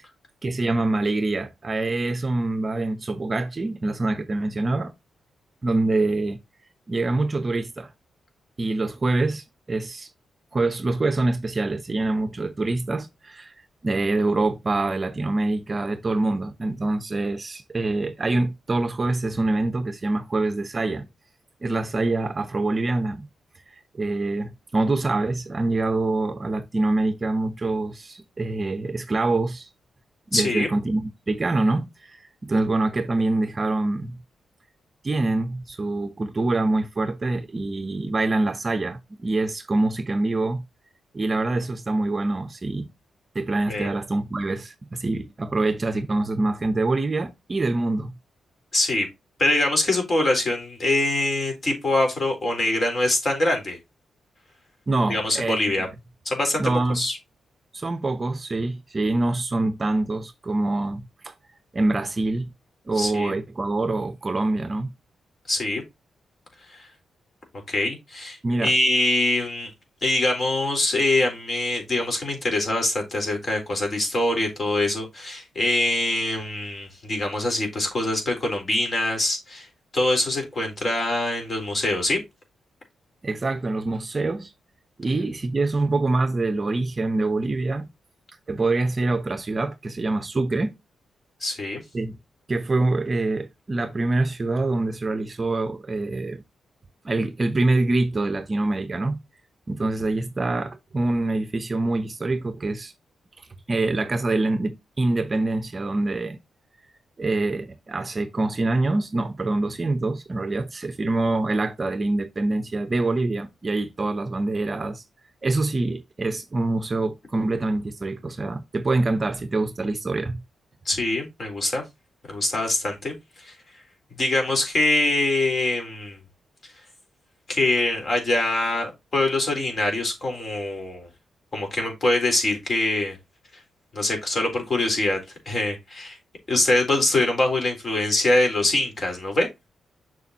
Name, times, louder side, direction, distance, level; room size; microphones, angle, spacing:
voice 1, 0.4-4.9 5.6-6.4 6.9-7.9 8.6-10.1 10.5-13.5 13.8-21.1 21.6-23.3 23.9-29.7 30.3-34.2 35.0-40.6 41.1-42.9 43.3-48.1 54.9-55.7 56.6-57.0 57.7-61.3 61.7-62.4 62.9-64.9 68.4-68.7 83.2-84.5 85.0-87.9 88.5-90.7 91.9-92.2 92.5-96.4 97.0-99.2 99.7-102.9 103.7-106.4 107.2-115.0 115.4-120.4, right 2 dB, 30° right, 0.8 m, -25 dB
voice 2, 30.3-30.7 43.7-43.9 48.7-49.1 49.4-53.8 55.1-55.9 56.3-56.6 56.9-57.2 63.0-63.3 65.5-65.8 66.7-66.9 67.7-69.7 70.0-79.7 79.9-82.2 91.4-91.8 120.9-121.8 122.3-123.5 124.1-126.2 127.5-131.1 131.5-133.2 133.9-135.2 135.5-136.2 136.5-139.5, left 2 dB, 35° left, 3.8 m, -24 dB
6.9 x 6.2 x 2.8 m
cardioid pair, 125°, 0 cm